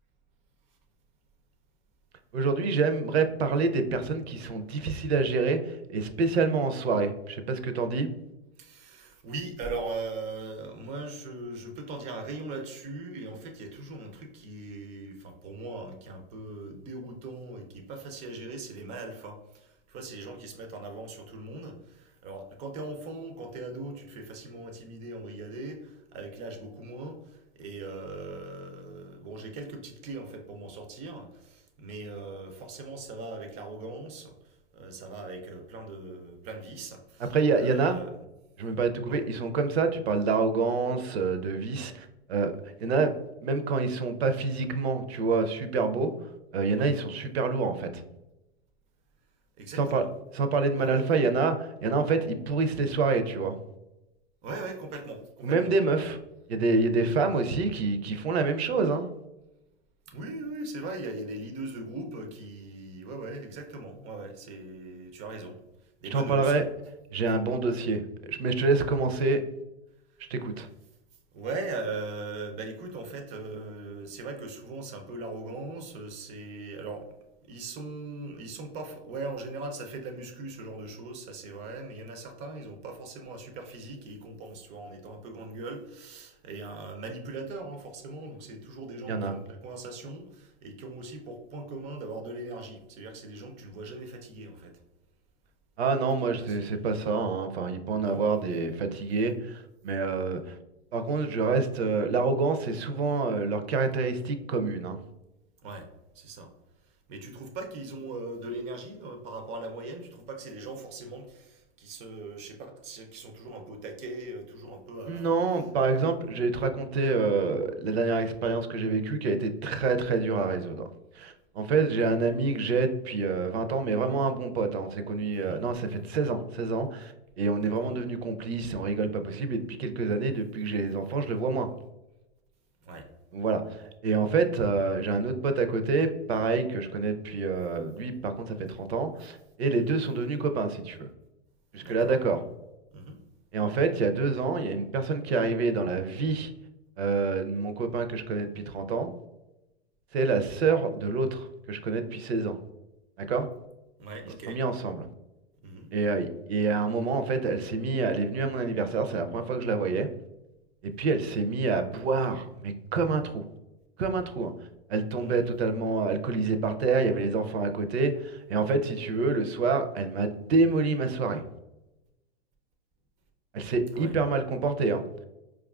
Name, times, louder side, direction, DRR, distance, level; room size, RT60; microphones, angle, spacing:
voice 1, 2.3-8.1 37.3-38.0 38.6-42.5 42.8-43.1 43.4-46.1 46.5-48.0 49.8-50.0 50.3-53.6 55.4-56.2 56.5-59.1 66.1-66.6 67.1-69.4 70.2-70.7 89.1-89.3 95.8-100.6 100.9-105.0 115.1-120.8 121.1-131.7 133.3-141.1 141.7-142.4 143.5-146.5 147.0-149.1 150.1-152.6 153.3-153.5 154.5-155.1 155.9-160.1 160.8-163.4 164.0-164.5 164.9-171.4 173.5-175.0, right 4 dB, 70° right, 8 dB, 0.5 m, -27 dB
voice 2, 8.6-38.1 39.1-39.3 46.7-46.9 49.6-50.1 50.8-51.0 54.4-56.1 60.1-66.6 70.1-70.3 71.3-77.1 77.4-94.8 96.4-97.1 98.0-98.2 105.6-105.9 106.1-106.5 107.1-115.7 125.3-125.6 127.6-128.0 132.8-133.1 139.9-140.0 141.8-142.2 142.9-143.2 154.0-154.6 155.6-155.9 165.1-165.5 173.9-174.1, right 2 dB, 20° right, 6 dB, 0.4 m, -40 dB
4.6 x 2.4 x 2.3 m, 0.95 s
hypercardioid pair, 115°, 33 cm